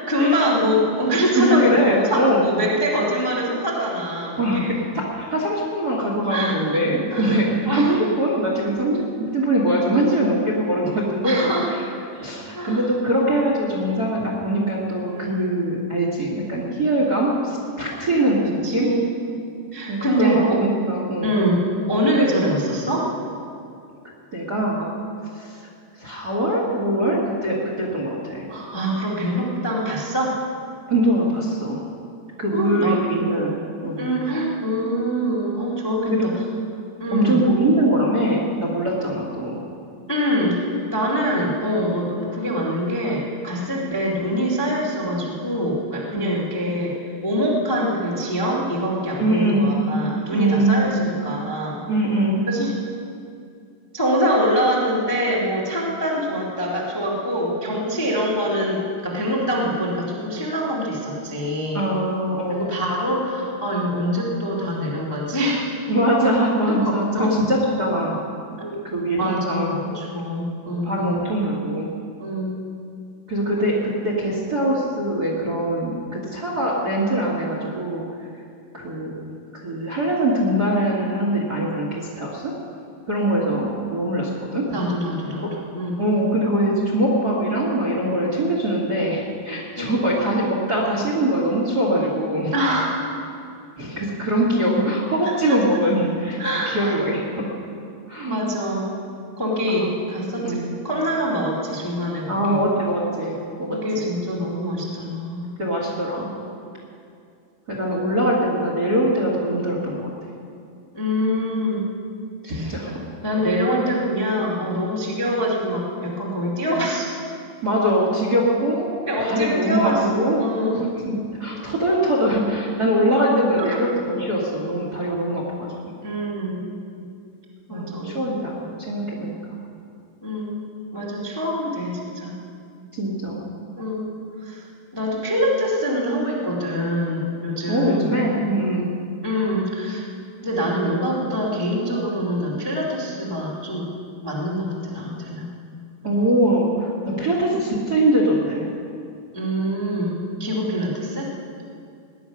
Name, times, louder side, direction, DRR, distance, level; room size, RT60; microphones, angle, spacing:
voice 1, 0.1-4.7 6.3-6.6 7.1-7.4 7.6-8.0 11.2-11.7 12.5-12.8 15.1-15.4 18.1-18.4 18.6-19.5 19.7-20.6 21.2-23.1 28.5-30.4 32.5-33.4 34.0-36.3 37.0-37.4 40.1-46.9 47.2-51.8 52.5-52.7 53.9-61.8 62.6-65.7 66.7-67.4 68.6-68.8 69.1-71.2 72.2-72.6 84.7-85.4 85.7-86.0 89.8-90.0 92.5-93.2 95.2-95.6 96.4-96.9 98.2-98.9 99.4-100.6 100.8-102.6 103.7-105.6 106.3-106.4 110.9-111.9 112.4-112.9 113.2-117.1 119.1-120.8 123.6-123.8 126.0-126.7 127.0-127.1 127.7-128.2 128.6-128.7 130.2-130.6 130.9-132.3 133.7-134.1 134.4-134.6 134.9-138.2 139.2-140.0 140.4-143.9 144.2-145.5 146.0-146.3 147.0-147.2 149.3-151.3, equal, 10° left, -3 dB, 1.3 m, -24 dB
voice 2, 1.3-2.4 4.4-4.7 5.1-11.5 12.1-18.9 19.9-21.3 24.3-24.9 25.3-25.5 26.0-28.5 30.9-31.8 32.4-33.6 33.8-34.1 36.1-36.3 37.1-39.6 42.0-42.1 43.7-43.9 46.2-46.3 49.2-49.7 50.3-51.1 51.9-52.4 61.7-62.6 65.9-68.2 68.9-69.8 70.8-71.9 73.3-78.0 78.7-79.1 79.5-82.5 83.1-84.6 85.4-85.5 86.0-92.5 93.8-97.4 98.1-98.4 99.7-99.9 100.4-100.7 102.3-104.1 105.6-106.3 107.7-110.1 112.4-112.9 117.6-118.9 119.2-120.5 121.0-121.1 121.4-125.9 127.7-128.6 128.9-129.5 132.9-133.4 137.7-138.9 146.0-148.7, right 1 dB, 35° right, -3 dB, 1.7 m, -22 dB
20.0 x 10.0 x 5.9 m, 2.4 s
omnidirectional pair, 4.5 m